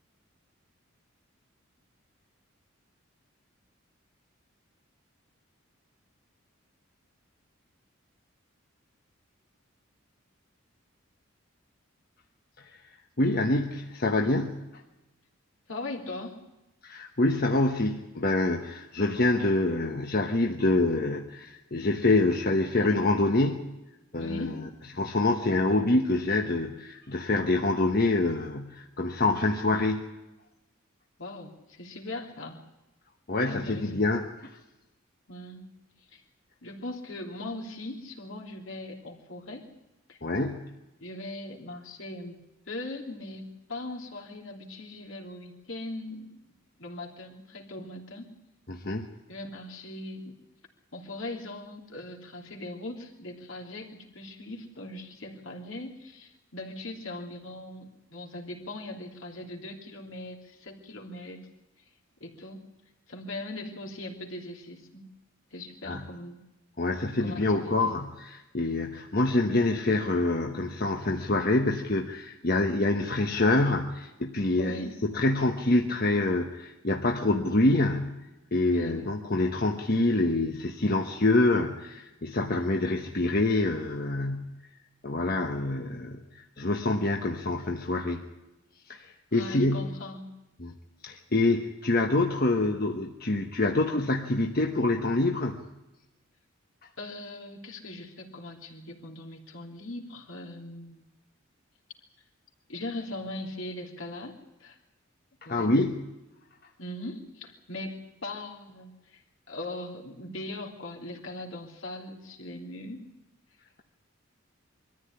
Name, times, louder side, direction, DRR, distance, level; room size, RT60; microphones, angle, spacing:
voice 1, 13.2-14.7 16.8-23.7 24.1-24.7 25.0-30.0 33.3-34.5 40.2-40.7 48.7-49.1 65.8-66.0 66.8-78.2 78.5-84.6 85.0-86.2 86.6-88.2 88.9-89.0 89.3-89.9 90.6-90.7 91.0-95.7 105.5-106.1, left 2 dB, 45° left, 3 dB, 1.2 m, -26 dB
voice 2, 15.7-16.3 24.2-24.7 31.2-32.6 33.4-33.9 35.3-35.7 36.1-36.2 36.6-39.7 40.1-40.2 41.0-42.4 42.7-46.3 46.8-48.3 49.3-50.4 50.9-61.5 62.2-62.6 63.1-65.1 65.5-66.4 67.2-68.0 74.6-74.9 78.7-79.0 89.3-90.3 97.0-101.0 102.7-104.8 105.4-105.7 106.8-109.2 109.5-113.0, left 1 dB, 70° left, 1 dB, 3.2 m, -40 dB
23.5 x 14.0 x 9.8 m, 1.0 s
head